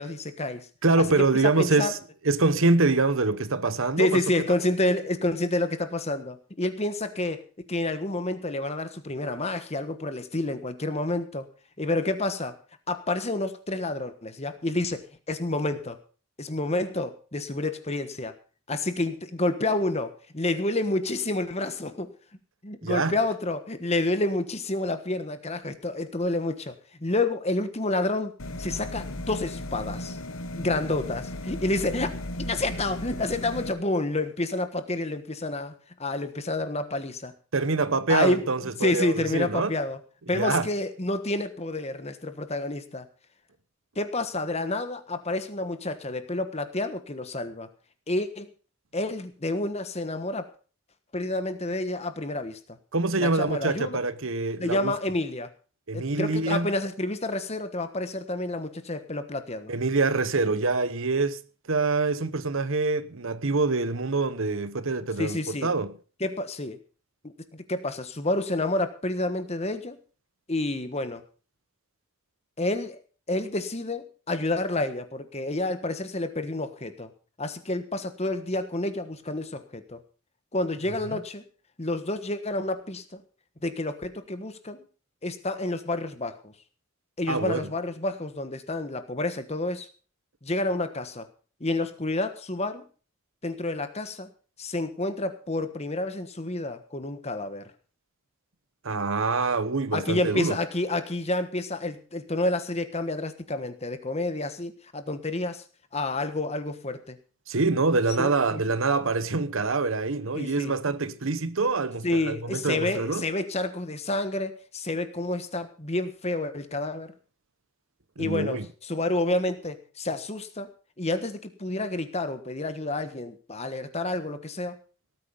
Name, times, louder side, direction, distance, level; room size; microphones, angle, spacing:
voice 1, 0.0-0.7 1.0-2.0 4.0-11.5 11.8-12.6 12.9-16.0 16.4-18.3 18.7-22.1 22.6-28.3 28.6-30.2 30.6-35.7 36.0-37.3 38.1-38.5 38.8-40.0 40.3-43.1 43.9-47.7 48.1-48.5 48.9-50.5 51.1-52.6 53.2-54.0 54.6-55.5 55.9-59.7 65.2-65.7 66.2-66.8 67.5-70.0 70.5-71.2 72.6-73.0 73.3-77.1 77.4-80.0 80.5-81.4 81.8-83.2 83.6-84.9 85.2-86.5 87.2-89.9 90.4-91.3 91.6-92.8 93.4-94.3 94.6-97.7 99.9-105.6 105.9-107.2 108.2-108.6 110.3-110.7 112.0-117.1 118.2-120.7 121.0-124.8, left 2 dB, 30° left, 1.4 m, -29 dB
voice 2, 0.8-2.0 2.2-4.2 22.8-23.1 37.5-39.7 40.3-40.7 52.9-54.9 55.9-56.7 59.7-61.4 61.7-65.9 87.3-87.7 98.8-100.6 107.5-113.2 118.2-118.7, right 3 dB, 60° right, 1.0 m, -25 dB
sound 1, 28.4-33.7, left 1 dB, 65° left, 1.6 m, -36 dB
18.0 x 9.0 x 5.4 m
head